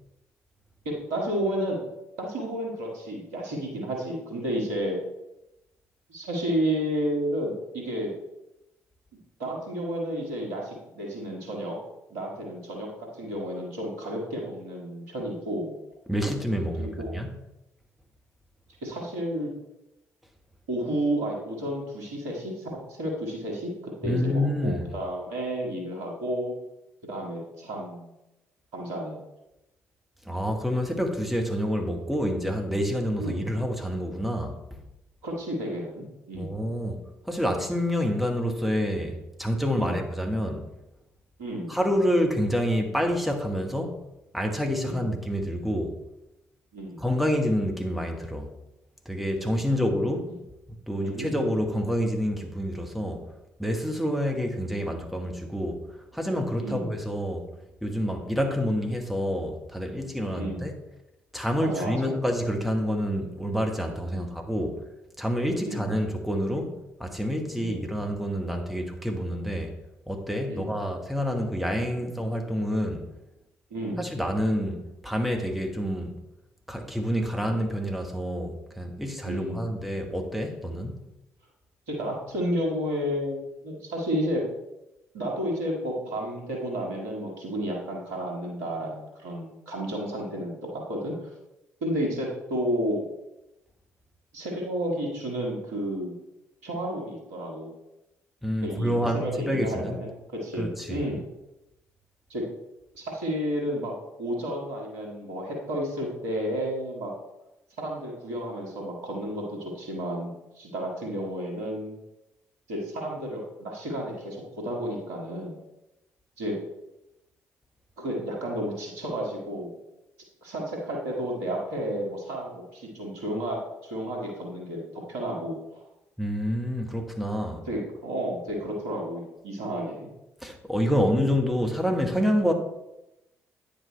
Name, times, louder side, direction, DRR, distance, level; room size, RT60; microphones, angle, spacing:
voice 1, 0.9-1.8 2.2-5.0 6.1-8.1 9.4-11.7 12.1-12.9 13.1-15.8 16.7-17.2 18.8-19.5 20.7-26.5 27.1-28.1 28.7-29.2 33.2-33.5 35.2-36.6 39.7-40.0 41.4-41.8 44.9-45.1 46.7-47.1 51.0-51.3 56.6-57.0 60.3-60.6 61.6-62.1 64.1-64.3 65.6-65.9 67.6-67.8 70.5-70.7 72.0-72.1 73.7-74.1 79.3-79.7 81.9-84.4 85.1-91.3 91.8-93.0 94.3-96.1 96.6-97.7 98.6-101.3 102.3-102.4 102.9-103.9 104.2-107.1 107.8-111.9 112.7-115.6 116.4-116.5 118.0-119.7 120.4-125.8 127.7-130.1, equal, 75° right, -1 dB, 1.8 m, -31 dB
voice 2, 16.1-17.3 24.0-24.8 30.2-34.8 36.4-37.0 37.3-40.7 41.7-44.0 44.3-46.0 47.0-48.5 49.0-50.3 50.9-53.2 53.6-55.8 56.1-57.4 57.8-60.7 61.3-64.8 65.2-69.7 70.1-73.1 74.0-74.8 75.0-76.1 76.7-81.0 98.4-100.0 100.6-101.0 126.2-127.6 130.4-132.5, equal, ahead, 2 dB, 1.3 m, -28 dB
9.3 x 5.2 x 3.3 m, 0.92 s
figure-of-eight pair, 40°, 7 cm